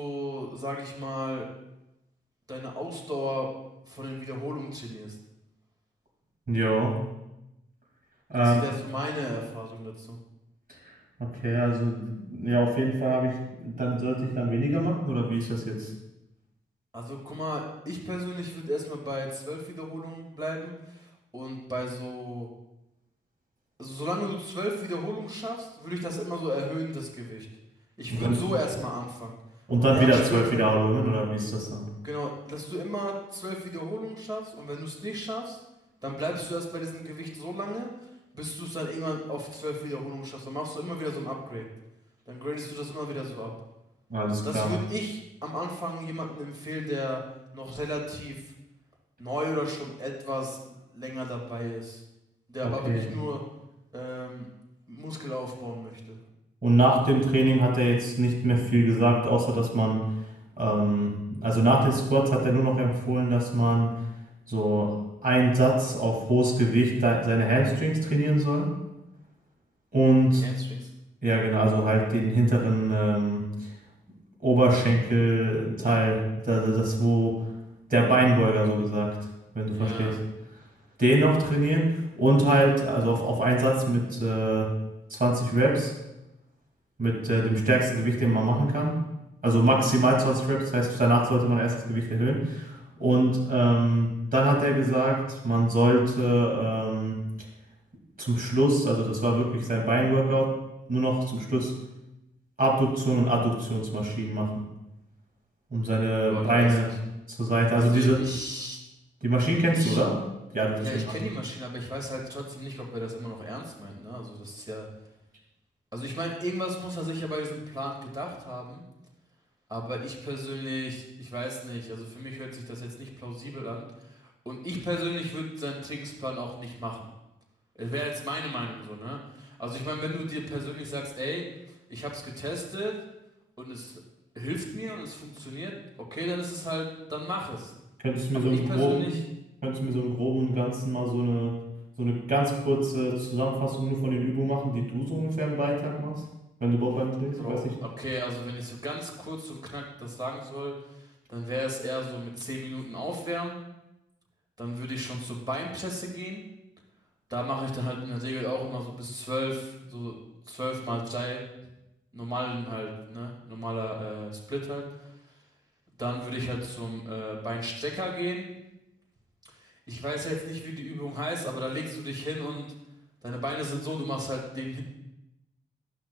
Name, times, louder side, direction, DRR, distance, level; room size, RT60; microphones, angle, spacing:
voice 1, 0.0-1.5 2.5-3.5 3.8-5.2 8.4-10.2 16.9-22.5 23.8-27.5 28.0-29.4 29.8-30.6 32.0-35.6 36.0-41.6 42.3-43.5 44.4-47.2 47.5-48.5 49.2-50.6 50.9-52.0 52.5-53.4 53.9-54.5 54.9-56.2 70.3-70.9 79.7-80.2 106.3-107.0 107.8-108.9 109.7-110.0 110.8-114.9 115.9-118.8 119.7-127.1 127.8-132.9 133.6-134.0 134.3-135.7 136.1-137.7 138.3-139.2 147.4-153.6 154.6-156.4 157.3-160.2 160.5-161.4 162.1-165.4 166.0-168.5 169.5-172.7 173.2-174.8, equal, 20° right, 0 dB, 2.1 m, -34 dB
voice 2, 6.5-7.0 8.3-8.6 11.2-15.9 28.1-28.4 29.7-31.9 44.1-44.7 52.6-53.1 56.6-60.0 60.6-63.9 64.5-68.7 69.9-70.4 71.2-73.7 74.4-77.4 77.9-79.2 79.5-80.2 81.0-84.7 85.1-85.9 87.0-89.0 89.4-92.7 93.0-97.2 98.2-100.5 100.9-101.7 102.6-104.7 105.7-106.9 107.3-108.2 109.2-110.2 110.5-111.0 138.0-139.1 139.6-141.6 142.0-146.2 146.6-147.7, right 1 dB, 45° right, -1 dB, 2.4 m, -24 dB
11.0 x 5.8 x 2.3 m, 0.90 s
cardioid pair, 40°, 21 cm